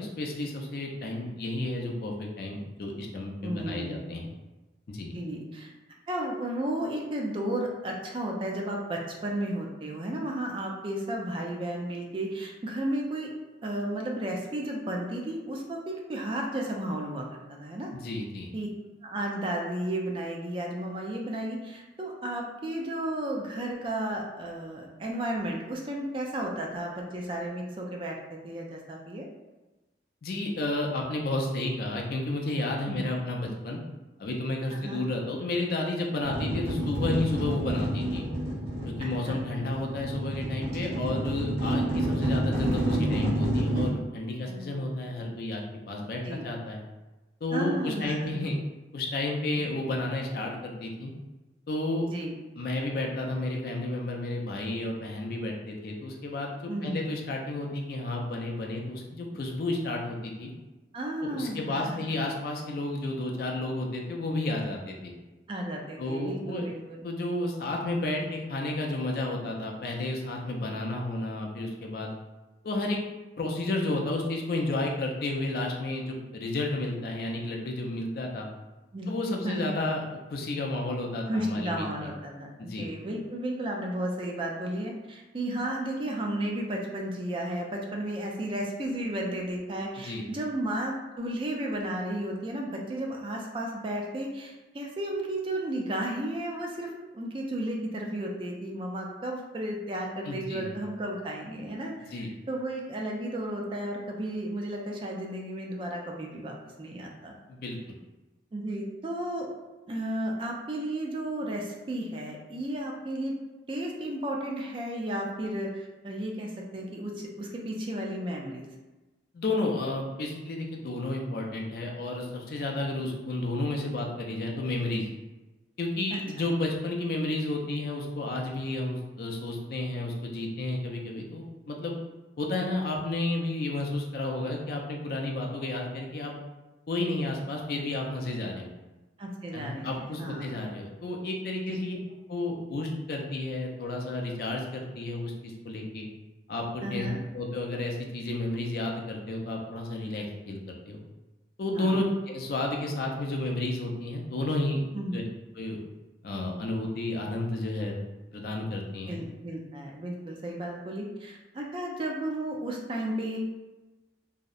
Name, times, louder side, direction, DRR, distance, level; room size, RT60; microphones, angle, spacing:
voice 1, 0.0-4.3 4.9-5.1 17.9-18.5 30.2-33.8 34.2-38.2 38.8-46.8 47.4-48.6 48.9-51.1 51.7-52.1 52.6-60.5 61.2-65.1 66.0-66.7 67.0-72.1 72.6-73.0 73.4-78.5 79.1-82.1 82.6-82.9 90.0-90.2 100.2-100.7 102.1-102.3 107.5-108.0 119.3-125.1 125.8-132.0 132.4-136.3 136.9-138.7 139.5-142.0 142.3-146.1 146.5-147.1 147.3-151.0 151.6-154.8 155.1-155.2 155.5-155.8 156.2-158.0 158.3-159.2, left 2 dB, 55° left, 0 dB, 0.4 m, -32 dB
voice 2, 3.4-4.0 5.1-5.7 6.1-13.3 13.6-17.9 18.5-18.7 19.0-29.3 32.9-33.1 34.8-35.0 39.0-39.4 44.5-44.9 46.0-46.5 47.5-48.4 49.6-49.7 52.1-52.3 56.7-57.0 60.9-61.9 65.5-67.0 78.9-79.1 79.4-79.7 81.3-107.3 108.5-109.5 109.9-113.4 113.7-118.7 126.1-126.2 139.2-140.6 146.8-147.2 151.7-152.0 154.9-155.2 159.1-163.4, right 1 dB, 30° right, 0 dB, 0.3 m, -33 dB
sound 1, 36.2-43.9, right 1 dB, 80° right, 1.2 m, -29 dB
2.7 x 2.0 x 2.4 m, 1.1 s
head